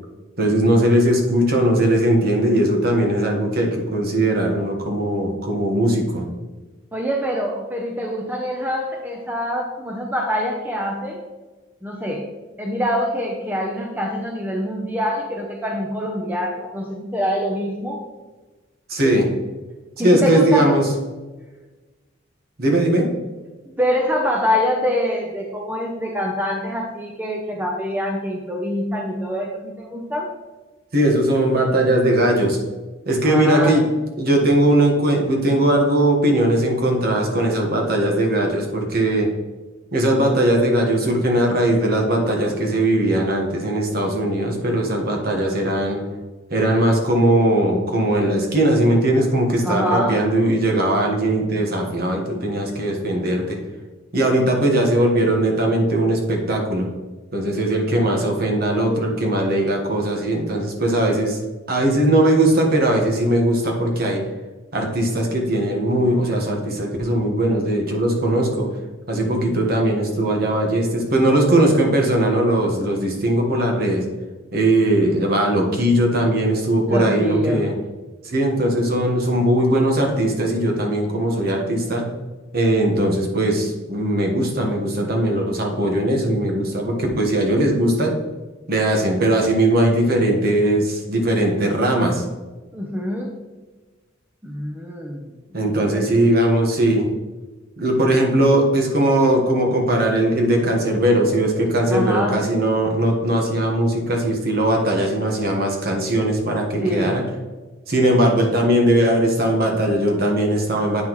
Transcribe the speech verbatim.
Entonces no se les escucha o no se les entiende y eso también es algo que hay que considerar uno como, como músico. Oye, pero, pero ¿y te gustan esas, esas, como esas batallas que hacen? No sé, he mirado que, que hay unas que hacen a nivel mundial y creo que ganó un colombiano, no sé si será de lo mismo. Sí, ¿Y sí, si es te que es, gusta digamos, dime, dime. ver esas batallas de, de cómo es de cantantes así que, que rapean, que improvisan y todo eso, si te gustan? Sí, eso son batallas de gallos. Es que mira Ah, que yo tengo una, encue- yo tengo algo, opiniones encontradas con esas batallas de gallos, porque esas batallas de gallos surgen a raíz de las batallas que se vivían antes en Estados Unidos, pero esas batallas eran, eran más como, como en la esquina, ¿sí me entiendes? Como que estabas rapeando ajá. y llegaba alguien y te desafiaba y tú tenías que defenderte. Y ahorita pues ya se volvieron netamente un espectáculo. Entonces es el que más ofenda al otro, el que más le diga cosas y entonces pues a veces, a veces no me gusta, pero a veces sí me gusta porque hay artistas que tienen muy, o sea, son artistas que son muy buenos, de hecho los conozco. Hace poquito también estuvo allá Ballestes, pues no los conozco en persona, no los, los distingo por las redes. Eh, va, Loquillo también estuvo por ahí, lo Loquillo. que, sí, entonces son, son muy buenos artistas y yo también como soy artista. Eh, entonces, pues me gusta, me gusta también, los apoyo en eso y me gusta porque pues si a ellos les gusta, le hacen, pero asimismo hay diferentes, diferentes ramas. Ujú. Mm. Entonces, sí, digamos, sí. Lo- Por ejemplo, es como, como comparar el, el de Canserbero. Si ves que Canserbero Ajá, casi no, no, no hacía música así estilo batalla, sino hacía más canciones para que sí. quedaran. Sin embargo, él también debe haber estado en batalla. Yo también estaba en batalla.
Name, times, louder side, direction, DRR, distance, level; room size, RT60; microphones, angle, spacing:
voice 1, 0.4-6.2 18.9-19.3 20.0-20.8 22.6-23.1 30.9-32.6 33.1-33.8 34.2-39.3 39.9-46.0 46.5-53.6 54.1-56.9 57.3-61.4 61.7-64.2 64.7-68.7 69.1-74.0 74.5-77.7 78.2-82.1 82.5-88.1 88.7-92.2 95.5-97.1 97.8-107.2 107.9-111.0, right 1 dB, 50° right, 1 dB, 1.3 m, -19 dB
voice 2, 6.9-11.2 11.8-12.2 12.6-18.0 20.0-20.7 23.8-30.3 33.2-33.8 49.6-50.2 76.9-77.6 92.7-93.3 94.4-95.2 95.9-96.1 101.9-102.4 106.8-107.2, equal, 10° right, 0 dB, 0.6 m, -25 dB
8.6 x 5.8 x 3.1 m, 1.2 s
head